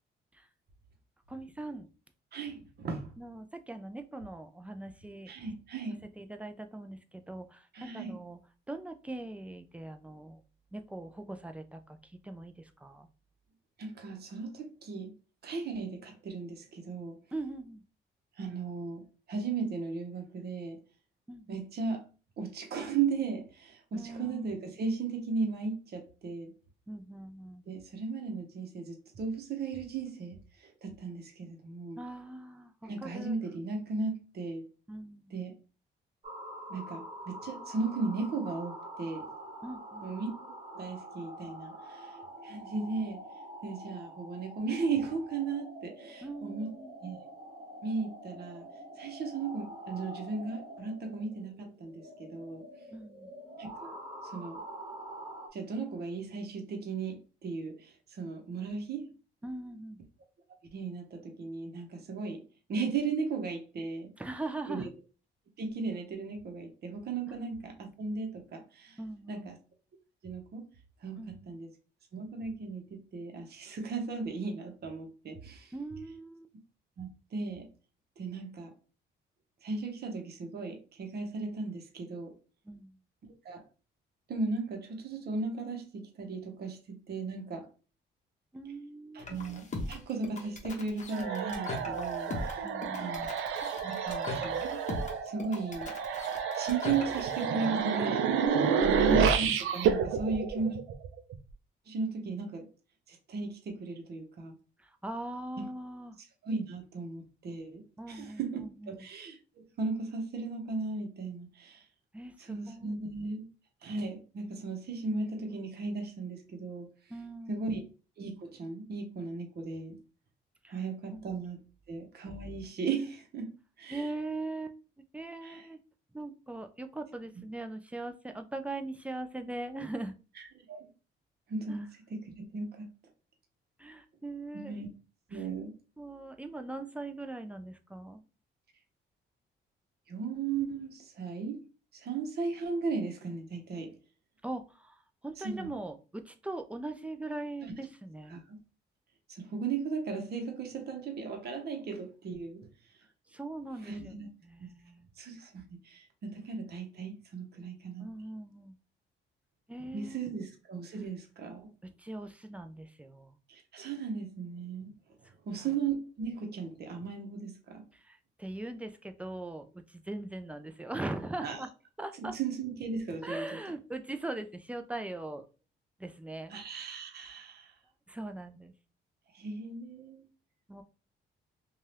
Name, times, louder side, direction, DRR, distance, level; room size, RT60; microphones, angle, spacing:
voice 1, 1.3-1.9 3.2-5.3 6.2-8.4 8.7-10.4 10.7-13.1 17.3-17.8 21.3-21.5 23.9-24.6 26.9-27.6 32.0-33.4 34.9-35.3 39.6-40.1 46.2-47.0 52.9-53.3 59.4-60.0 64.2-64.9 69.0-69.5 71.2-71.3 75.7-76.5 82.7-83.0 88.5-89.3 92.6-93.2 98.8-99.2 104.8-106.2 108.0-109.1 112.1-113.0 117.1-117.7 120.6-120.7 121.1-121.2 123.9-124.8 125.1-125.8 126.1-130.1 131.7-131.8 133.8-134.8 136.0-138.2 144.4-148.4 153.3-155.1 158.0-158.8 159.7-160.3 161.8-163.4 168.0-171.7 172.0-172.4 173.2-175.4 176.0-176.5 178.1-178.7 180.7-180.8, right 2 dB, 5° right, 7 dB, 0.4 m, -41 dB
voice 2, 2.3-3.1 5.3-6.0 7.7-8.2 13.8-15.1 15.4-17.2 18.4-20.8 21.5-22.0 22.4-26.5 27.7-32.0 32.8-34.6 35.3-35.5 36.7-39.3 40.0-40.3 40.7-42.2 42.4-43.2 43.6-46.8 47.0-47.3 47.8-48.7 49.0-52.6 53.6-54.0 54.2-54.6 55.5-59.1 60.7-62.4 62.7-64.1 64.7-64.9 65.6-69.0 69.3-69.6 70.2-70.7 71.0-71.7 72.1-75.7 77.0-77.7 78.2-78.7 79.6-82.3 83.4-83.6 84.3-87.7 89.1-92.7 93.0-93.3 93.8-94.6 95.2-95.9 96.6-98.2 99.0-100.8 101.9-102.7 103.1-104.5 105.6-105.7 106.4-111.8 112.4-113.4 113.8-116.9 117.5-117.8 118.2-120.0 120.7-121.6 121.9-124.1 125.4-125.7 130.7-130.8 131.5-132.9 134.5-134.9 135.3-135.8 140.1-141.6 141.9-143.9 145.4-145.7 147.6-147.7 148.3-148.6 149.3-152.7 153.8-154.3 154.6-154.7 155.2-158.1 159.9-161.7 163.5-164.9 165.5-167.8 171.4-171.6 172.2-173.5 176.5-177.7 179.3-180.2, right 4 dB, 55° right, 4 dB, 0.8 m, -36 dB
sound 1, 36.2-55.5, right 1 dB, 25° right, 0.9 m, -46 dB
slow metal, 89.2-97.4, left 3 dB, 40° left, 0.8 m, -40 dB
sound 2, 91.1-101.3, right 6 dB, 80° right, 0.4 m, -30 dB
2.7 x 2.3 x 3.2 m, 0.34 s
cardioid pair, 90°, 20 cm